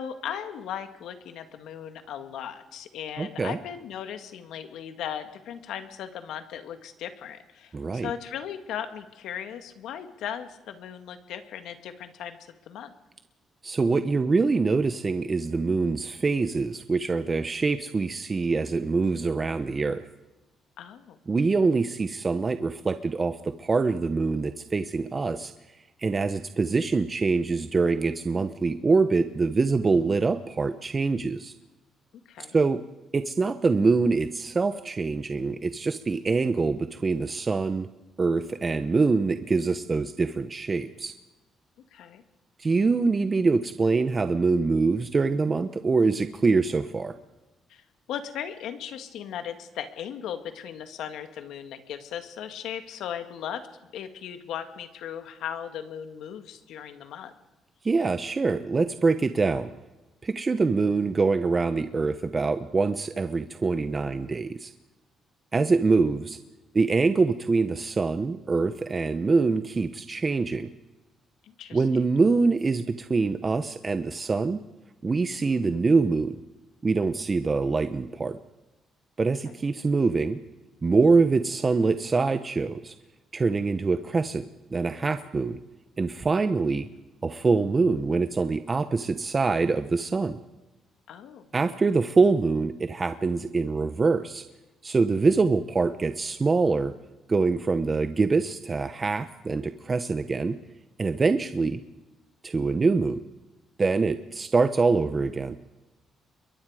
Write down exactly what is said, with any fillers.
So I like looking at the moon a lot, and I've Okay. been noticing lately that different times of the month it looks different. So Right. it's really got me curious, why does the moon look different at different times of the month? So, what you're really noticing is the moon's phases, which are the shapes we see as it moves around the Earth. Oh, We only see sunlight reflected off the part of the moon that's facing us, and as its position changes during its monthly orbit, the visible lit up part changes. okay. So, it's not the moon itself changing, it's just the angle between the sun, Earth, and moon that gives us those different shapes. Okay. Do you need me to explain how the moon moves during the month, or is it clear so far? Well, it's very interesting that it's the angle between the sun, earth, and moon that gives us those shapes. So I'd love t- if you'd walk me through how the moon moves during the month. Yeah, sure. Let's break it down. Picture the moon going around the Earth about once every twenty-nine days. As it moves, the angle between the sun, Earth, and moon keeps changing. When the Interesting. moon is between us and the sun, we see the new moon. We don't see the lightened part. But as it Okay. keeps moving, more of its sunlit side shows, turning into a crescent, then a half moon, and finally a full moon when it's on the opposite side of the sun. Oh, After the full moon, it happens in reverse. So the visible part gets smaller, going from the gibbous to half, then to crescent again, and eventually to a new moon. Then it starts all over again.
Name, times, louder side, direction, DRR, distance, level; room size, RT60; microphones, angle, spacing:
voice 1, 0.0-12.9 20.8-21.2 32.3-32.6 41.9-42.2 47.7-53.6 53.9-57.3 71.4-71.8 79.4-79.6 91.1-91.5, left 9 dB, 80° left, 8 dB, 1.9 m, -37 dB
voice 2, 3.2-3.6 7.7-8.1 13.6-20.0 21.3-25.5 26.0-31.5 32.5-32.8 33.1-37.9 38.2-41.1 42.6-47.2 57.8-59.7 60.2-64.7 65.5-66.4 66.7-70.7 71.7-74.6 75.0-76.4 76.8-78.4 79.2-80.4 80.8-82.9 83.3-84.5 84.7-85.6 86.0-86.9 87.2-90.4 91.5-94.4 94.8-96.9 97.3-100.6 101.0-101.8 102.4-103.2 103.8-105.6, right 4 dB, 30° right, 10 dB, 0.9 m, -24 dB
27.5 x 22.5 x 5.0 m, 1.1 s
cardioid pair, 90°, 0 cm